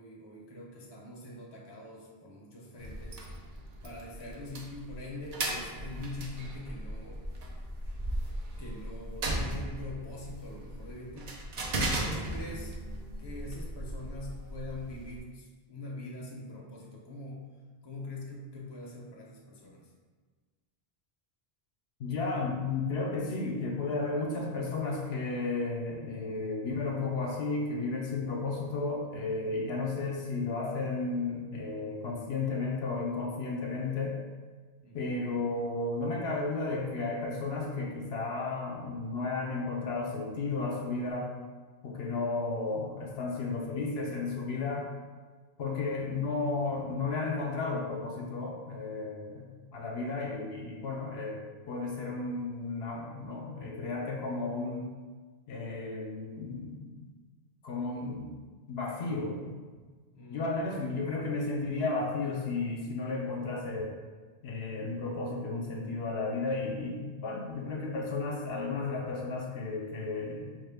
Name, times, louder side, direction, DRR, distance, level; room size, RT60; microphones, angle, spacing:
voice 1, 0.0-3.2 3.5-7.3 8.6-11.4 12.0-12.8 13.2-17.5 17.8-19.9 34.8-35.3 60.1-60.9, left 2 dB, 30° left, -2 dB, 0.6 m, -43 dB
Door metal opening and closing, 2.8-15.2, right 1 dB, 50° right, 0.5 m, -37 dB
voice 2, 22.0-34.2 34.9-41.3 41.8-44.9 45.6-55.0 55.5-57.1 57.6-58.4 58.7-59.6 60.3-63.9 64.4-70.6, left 3 dB, 80° left, 0 dB, 0.9 m, -33 dB
4.7 x 2.1 x 3.4 m, 1.4 s
omnidirectional pair, 1.0 m